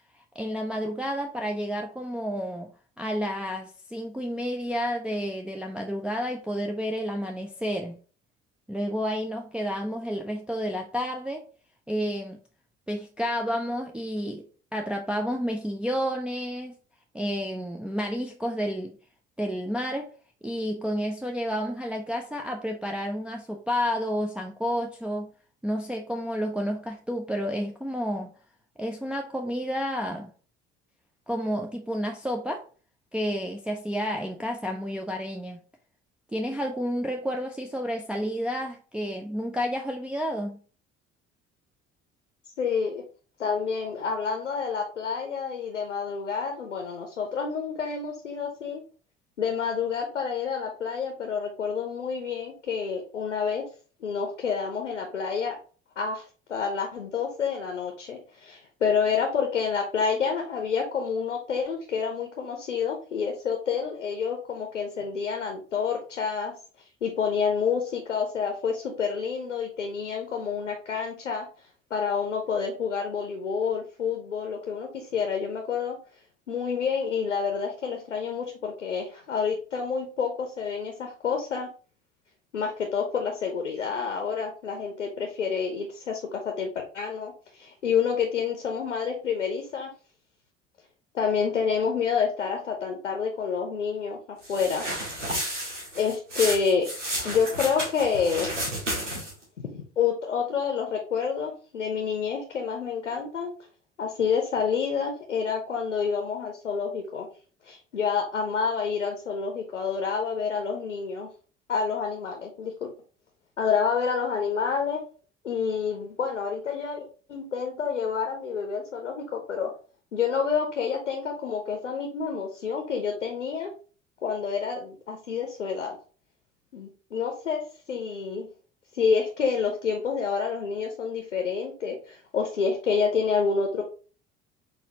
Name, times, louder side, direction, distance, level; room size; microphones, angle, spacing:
voice 1, 0.4-2.7 3.0-8.0 8.7-11.4 11.9-12.4 12.9-14.4 14.7-16.7 17.1-18.9 19.4-20.1 20.4-25.3 25.6-28.3 28.8-30.3 31.3-32.6 33.1-35.6 36.3-40.6, equal, 5° right, 0.4 m, -30 dB
voice 2, 42.6-43.0 43.4-48.8 49.4-53.6 54.0-55.6 56.0-56.2 56.5-66.5 67.0-71.5 71.9-76.0 76.5-81.7 82.5-89.9 91.1-94.8 95.9-96.9 97.2-98.5 99.7-103.5 104.0-107.3 107.6-111.3 111.7-112.9 113.6-115.0 115.4-119.7 120.1-123.7 124.2-126.0 126.7-128.5 128.9-133.8, left 6 dB, 85° left, 0.7 m, -28 dB
sound 1, 94.4-99.4, right 1 dB, 90° right, 1.3 m, -32 dB
4.1 x 3.8 x 2.8 m
figure-of-eight pair, 55°, 35 cm